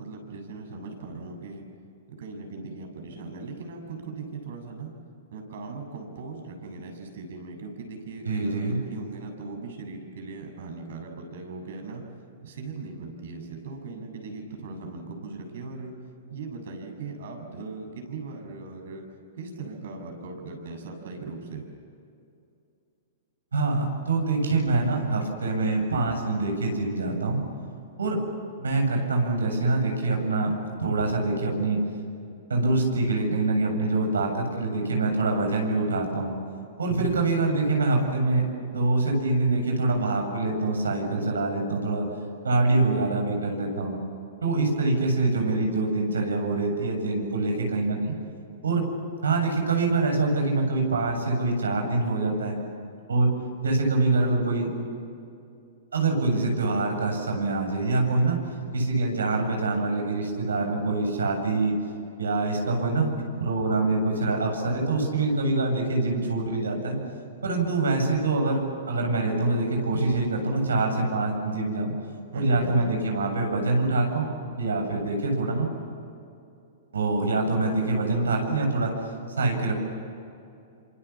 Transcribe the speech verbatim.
मतलब जैसे मैं समझ पा रहा हूँ कि कहीं न कहीं देखिए आप परेशान हैं, लेकिन आप खुद को देखिए थोड़ा-सा ना अ, काम और कंपोज़्ड रखेंगे ना ऐसी स्थिति में, क्योंकि देखिए जी, अगर जी। आप दुखी होंगे ना तो वो भी शरीर के लिए हानिकारक होता है। वो क्या है ना, सेहत नहीं बनती है इससे। तो कहीं न कहीं देखिए एक तो थोड़ा-सा मन को खुश रखिए और ये बताइए कि आप अ, कितनी बार और किस तरह का वर्कआउट करते हैं साप्ताहिक रूप से? हाँ, तो देखिए मैं ना हफ्ते में पाँच दिन देखिए जिम जाता हूँ और मैं करता हूँ जैसे ना देखिए अपना थोड़ा-सा देखिए अपनी तंदुरुस्ती के लिए कहीं न कहीं अपनी जो ताकत के लिए देखिए मैं थोड़ा वज़न भी उठाता हूँ। और फिर कभी अगर देखिए मैं हफ्ते में दो से तीन दिन देखिए थोड़ा भाग भी लेता हूँ, साइकिल चला लेता हूँ, थोड़ा कार्डियो वगैरह भी कर लेता हूँ। तो इस तरीके से जो मेरी जो दिनचर्या वो रहती है जिम को लेके कहीं न कहीं। और हाँ, देखिए कभी-कभार ऐसा होता है कि मैं कभी पाँच से कभी चार दिन हो जाता है। और जैसे कभी अगर कोई अगर कोई जैसे त्योहार का समय आ जाए या कोई ना किसी के जान-पहचान वाले के रिश्तेदार में कोई शादी या इसका कोई ना प्रोग्राम या कुछ अवसर है, तो उसके लिए कभी-कभार देखिए जिम छूट भी जाता है। परंतु वैसे तो अगर अगर मैं रहता हूँ तो देखिए कोशिश यही करता हूँ ना चार से पाँच दिन जिम जाऊँ। हाँ और या जी, तो हाँ मैं जी। देखिए वहाँ पे वज़न उठाता हूँ या फिर देखिए थोड़ा ना वो या तो मैं देखिए वज़न उठा लेता हूँ या थोड़ा साइकिल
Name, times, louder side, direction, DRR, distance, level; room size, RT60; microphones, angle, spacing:
voice 1, 0.0-1.6 2.1-4.9 5.3-12.0 12.4-15.9 16.3-19.0 19.4-21.7 72.3-73.0, right 3 dB, 70° right, 4 dB, 7.3 m, -39 dB
voice 2, 8.2-8.8 23.5-27.4 28.0-28.2 28.6-30.5 30.8-31.8 32.5-36.3 36.8-42.0 42.4-43.9 44.4-48.1 48.6-48.8 49.2-52.6 53.1-53.3 53.6-54.7 55.9-58.4 58.7-61.7 62.2-63.1 63.4-67.0 67.4-68.6 68.9-71.9 72.3-75.7 76.9-78.9 79.4-79.7, right 3 dB, 90° right, 2 dB, 7.8 m, -25 dB
27.0 x 27.0 x 7.3 m, 2.6 s
hypercardioid pair, 125°, 0 cm